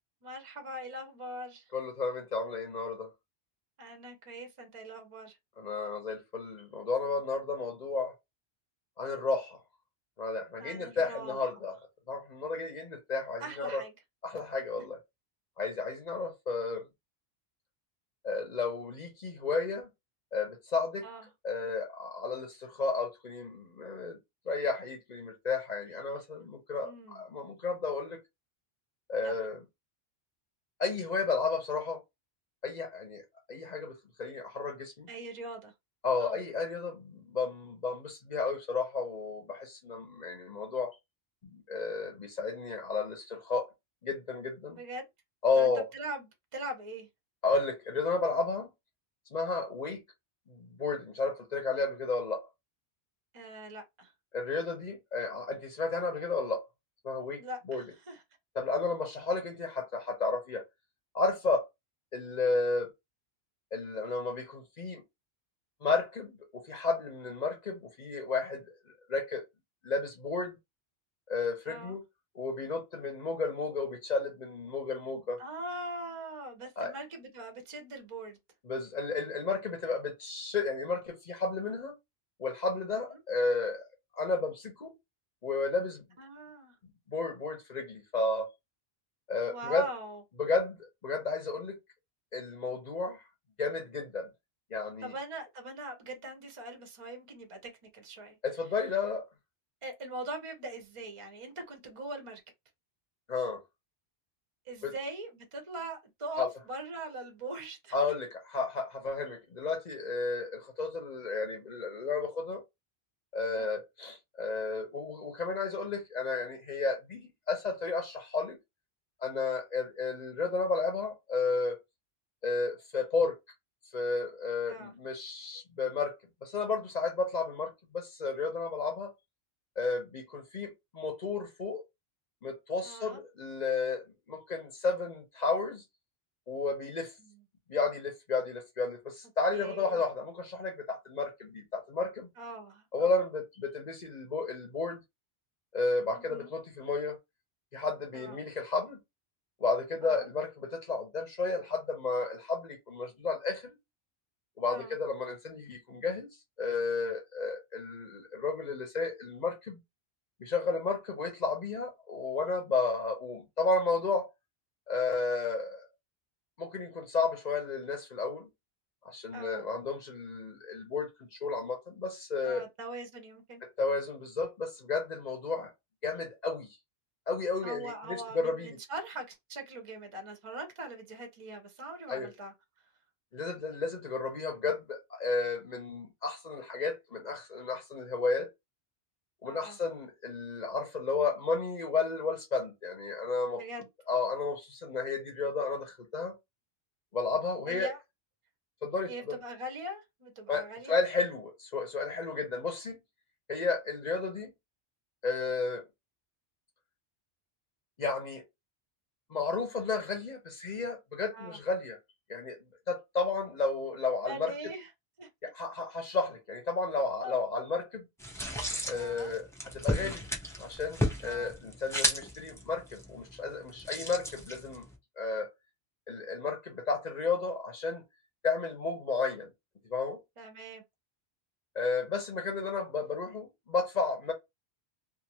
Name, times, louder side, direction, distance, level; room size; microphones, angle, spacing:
voice 1, 0.2-1.7 3.8-5.4 10.6-11.5 13.4-13.9 14.8-14.9 21.0-21.2 26.8-27.2 29.2-29.4 35.1-35.7 36.2-36.4 44.7-45.0 45.6-47.1 53.3-54.1 57.4-58.2 71.7-72.0 75.4-78.4 83.1-83.2 86.2-86.8 89.5-90.2 95.0-98.4 99.8-102.4 104.7-108.1 113.6-113.7 124.7-124.9 132.8-133.2 137.2-137.4 139.5-140.0 142.4-143.1 146.1-146.5 148.1-148.4 150.0-150.3 154.7-154.9 169.3-169.6 172.4-173.6 177.6-182.5 189.5-189.8 193.6-193.9 197.7-198.0 199.1-201.0 211.3-211.6 214.3-214.9 215.2-215.3 217.2-217.4 218.9-219.3 221.2-221.5 230.4-230.8, right 1 dB, 35° right, 0.7 m, -42 dB
voice 2, 1.7-3.1 5.6-8.1 9.0-9.6 10.2-11.8 12.1-13.8 14.2-15.0 15.6-16.8 18.2-19.9 20.3-21.0 21.4-24.2 24.5-28.2 29.1-29.6 30.8-32.0 32.6-33.2 33.5-35.1 36.0-40.9 41.5-43.7 44.0-44.8 45.4-45.9 47.4-48.7 49.3-50.0 50.5-52.4 54.3-56.6 57.0-57.4 57.7-57.9 58.5-60.6 61.1-61.7 62.1-62.9 63.7-65.0 65.8-68.6 69.1-69.4 69.8-70.6 71.3-72.0 72.3-75.4 76.8-76.9 78.6-81.9 82.4-83.8 84.2-84.9 85.4-86.0 87.1-88.5 89.3-89.9 90.4-91.7 92.3-93.2 93.6-94.3 94.7-95.1 98.4-99.2 103.3-103.6 104.8-104.9 106.4-106.5 107.9-112.6 113.3-118.6 119.2-121.8 122.4-123.4 123.9-129.1 129.8-131.8 132.4-135.8 136.5-137.1 137.7-142.3 142.9-145.0 145.7-147.2 147.7-149.0 149.6-153.8 154.6-156.3 156.6-159.8 160.4-164.3 164.9-165.9 166.6-168.5 169.0-172.6 173.6-175.7 176.0-176.7 177.3-178.8 182.1-182.3 183.3-188.5 189.4-193.6 194.1-196.3 197.1-197.9 198.8-199.4 200.5-203.0 203.5-204.5 205.2-205.8 208.0-208.4 209.3-212.0 212.3-212.6 212.9-214.5 215.4-218.1 218.9-219.5 219.7-220.2 220.6-224.9 225.2-225.5 226.1-228.0 228.4-229.5 229.8-230.2 231.7-234.3, left 4 dB, 45° left, 0.9 m, -32 dB
sound 1, 218.2-225.0, equal, 5° left, 0.4 m, -35 dB
2.5 x 2.5 x 2.9 m
omnidirectional pair, 1.1 m